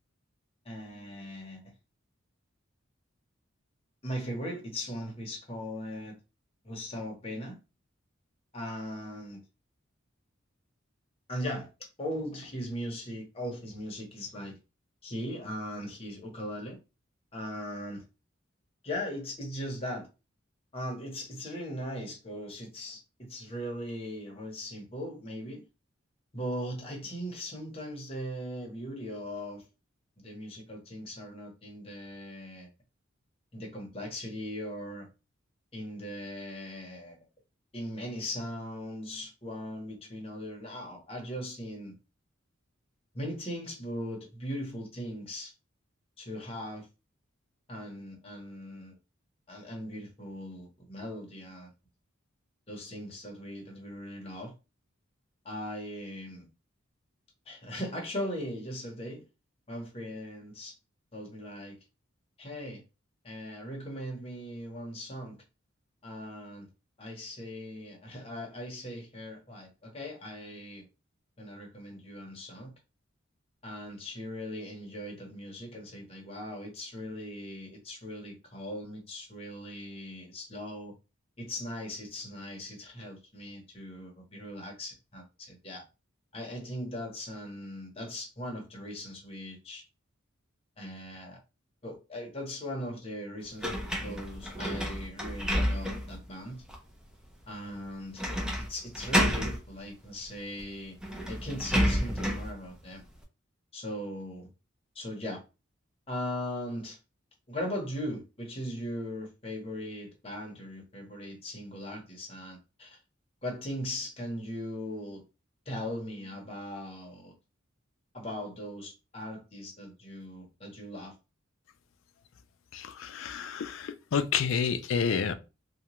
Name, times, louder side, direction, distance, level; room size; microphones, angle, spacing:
voice 1, 0.6-1.6 4.0-6.2 6.6-7.6 8.5-9.4 11.3-11.7 12.0-14.6 15.0-16.8 17.3-18.0 18.8-20.1 20.7-25.6 26.3-29.6 30.2-32.7 33.5-35.1 35.7-37.2 37.7-42.0 43.1-45.5 46.2-46.9 47.7-49.0 49.5-51.7 52.7-54.5 55.4-56.5 57.5-59.2 59.7-60.7 61.1-61.8 62.4-62.8 63.2-65.4 66.0-66.7 67.0-70.9 71.4-72.7 73.6-80.9 81.4-85.8 86.3-89.8 90.8-91.4 91.8-96.6 97.5-98.2 98.6-101.0 101.3-103.0 103.7-104.5 104.9-105.4 106.1-107.0 107.5-113.0 113.4-115.2 115.7-117.3 118.1-121.1, equal, 30° left, 0.8 m, -39 dB
sound 1, 93.6-96.2 96.7-96.8 98.2-98.7 98.9-99.6 100.6-100.7 101.0-102.5, equal, 5° right, 0.5 m, -29 dB
voice 2, 122.7-125.3, left 6 dB, 70° left, 0.4 m, -29 dB
2.8 x 2.2 x 2.9 m
head